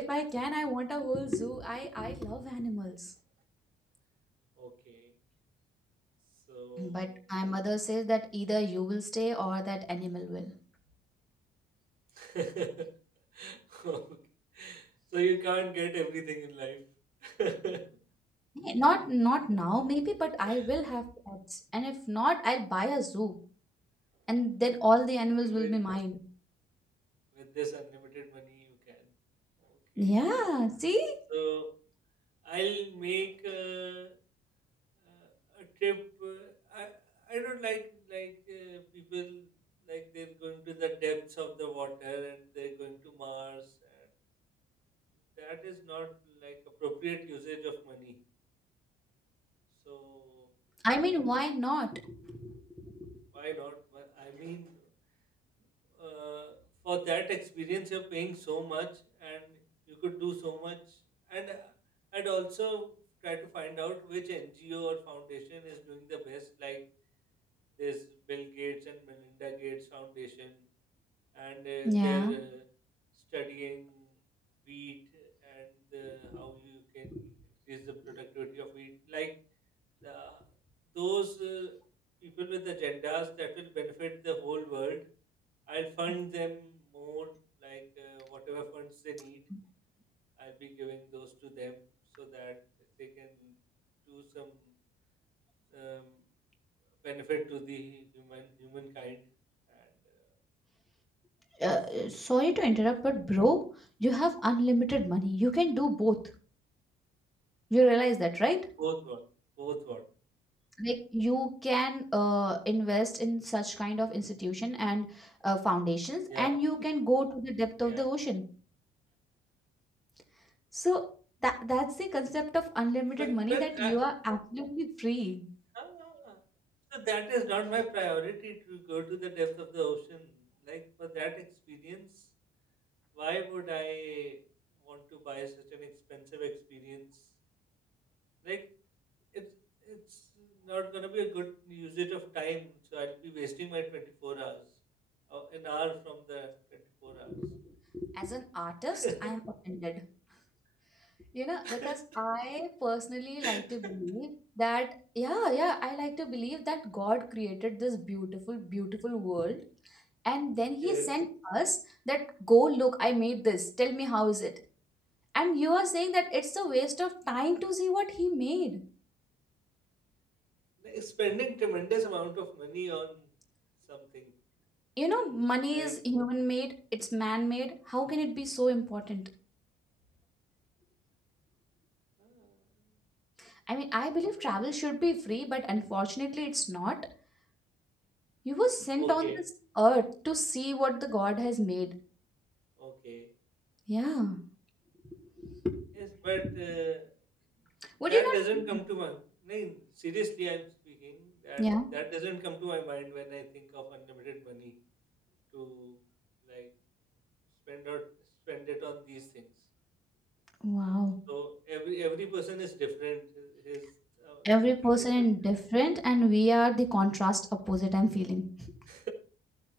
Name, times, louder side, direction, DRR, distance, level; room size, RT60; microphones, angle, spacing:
voice 1, 0.0-3.1 6.8-10.5 18.6-23.4 24.3-26.2 30.0-31.2 50.8-53.1 71.8-72.3 77.1-77.2 101.6-103.6 104.0-106.2 107.7-108.6 110.8-118.4 120.7-121.0 121.4-125.5 147.2-147.5 147.9-149.4 149.7-150.0 151.3-153.6 153.9-154.3 154.6-154.9 155.1-159.6 160.2-161.8 162.1-164.5 165.3-168.8 175.0-179.3 183.4-187.0 188.4-189.3 189.8-191.9 193.9-194.4 195.4-195.7 198.0-198.4 201.6-201.9 210.6-211.2 214.4-217.4 217.7-218.7, equal, ahead, 0 dB, 2.7 m, -30 dB
voice 2, 4.6-5.1 6.5-7.2 12.2-12.9 13.3-14.2 14.5-16.8 17.2-17.8 20.4-20.7 25.4-25.7 27.3-29.0 30.0-30.1 31.3-31.7 32.4-34.1 35.1-36.9 37.3-39.5 39.9-43.6 43.9-44.0 45.4-46.6 46.8-48.1 49.9-50.5 53.3-54.7 56.0-56.5 56.8-58.9 59.2-59.6 59.9-61.0 61.3-61.7 62.1-63.0 63.2-66.8 67.8-68.0 68.3-70.5 71.3-72.6 73.3-74.0 74.7-77.1 77.7-79.3 80.0-80.4 80.9-81.8 82.2-85.1 85.7-87.3 87.6-89.4 90.4-91.8 92.2-92.5 93.0-93.5 94.1-94.5 95.7-96.2 97.0-99.2 99.8-99.9 108.8-109.2 109.6-110.0 116.3-116.6 117.8-118.0 123.2-124.0 125.7-126.4 126.9-132.1 133.2-134.4 134.9-137.0 138.4-138.6 139.3-139.4 139.8-144.6 145.3-146.5 147.0-147.3 148.9-149.3 151.6-152.0 153.4-153.9 160.8-161.1 170.8-173.2 173.9-174.3 175.7-175.9 182.3-182.5 189.0-189.4 192.8-193.3 196.0-197.1 198.1-199.2 199.4-201.6 201.9-204.7 205.5-206.0 206.5-206.7 207.7-208.0 208.5-209.5 211.3-213.9 214.2-214.4 215.0-215.1 218.9-219.1, right 6 dB, 60° right, 1 dB, 3.2 m, -38 dB
12.5 x 8.0 x 4.3 m, 0.38 s
cardioid pair, 110°, 17 cm